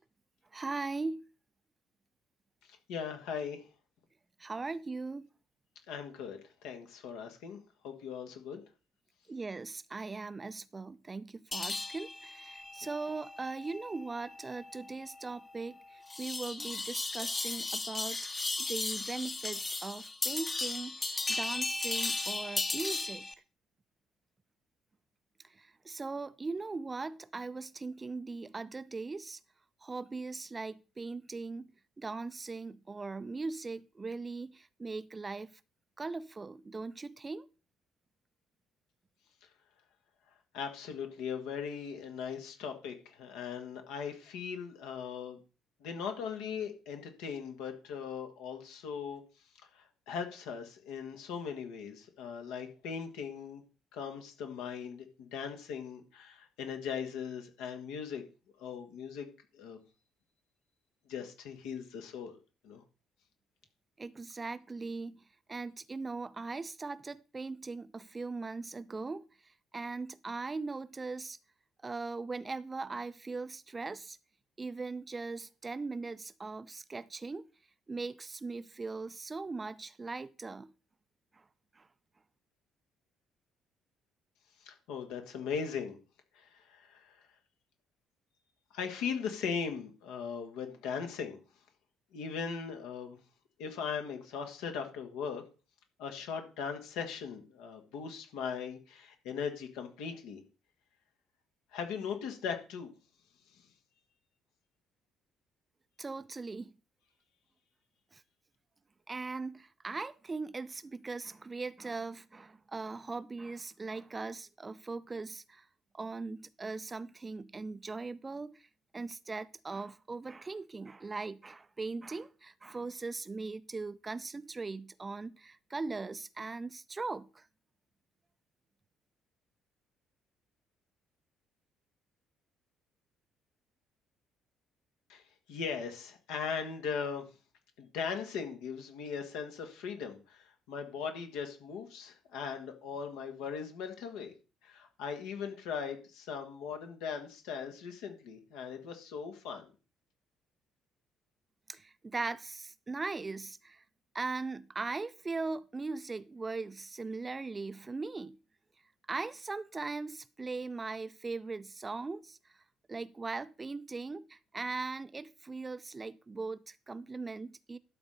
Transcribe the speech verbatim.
Hi, Yeah, hi. how are you? I'm good. Thanks for asking. Hope you're also good. Yes, I am as well. Thank you for asking. So, uh, you know what? Uh, today's topic we will be discussing about the benefits of painting, dancing, or music. So, you know what? I was thinking the other days, hobbies like painting, dancing, or music really make life colorful, don't you think? Absolutely, a very uh, nice topic. And I feel uh, they not only entertain but uh, also helps us in so many ways. Uh, like painting calms the mind, dancing energizes, and music. Oh, music uh, just heals the soul, you know. Exactly. And you know, I started painting a few months ago, and I notice uh, whenever I feel stressed, even just ten minutes of sketching makes me feel so much lighter. Oh, that's amazing. I feel the same uh, with dancing. Even um, if I am exhausted after work, a short dance session uh, boosts my energy completely. Have you noticed that too? Totally. And I think it's because creative uh, hobbies like us uh, focus on uh, something enjoyable instead of overthinking. Like painting forces me to concentrate on colors and stroke. Yes, and uh, dancing gives me a sense of freedom. My body just moves and all my worries melt away. I even tried some modern dance styles recently and it was so fun. That's nice. And I feel music works similarly for me. I sometimes play my favorite songs like while painting and it feels like both complement each.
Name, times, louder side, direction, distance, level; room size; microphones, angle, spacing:
voice 1, 0.5-1.2 4.4-5.3 9.3-21.0 21.3-23.3 25.4-29.4 29.8-31.7 32.0-35.6 36.0-37.5 64.0-65.2 65.5-69.2 69.7-71.4 71.8-74.2 74.6-77.5 77.9-80.7 81.8-81.9 106.0-106.7 108.1-108.2 109.1-115.6 115.9-118.7 118.9-127.4 151.7-153.8 154.1-158.4 159.1-162.4 162.9-167.8, right 3 dB, 25° right, 0.6 m, -39 dB
voice 2, 2.9-3.7 5.9-8.6 40.5-45.4 45.8-49.2 49.7-53.6 53.9-58.2 58.6-59.3 59.5-59.8 61.1-62.4 62.6-62.8 84.6-86.0 86.3-87.2 88.7-91.4 92.1-93.2 93.6-95.4 96.0-100.4 101.7-102.9 103.5-103.7 135.1-135.2 135.5-137.3 137.8-144.3 144.6-149.7, left 6 dB, 65° left, 1.6 m, -39 dB
sound 1, 11.5-23.3, left 2 dB, 25° left, 1.1 m, -36 dB
12.0 x 4.3 x 6.5 m
figure-of-eight pair, 45°, 0 cm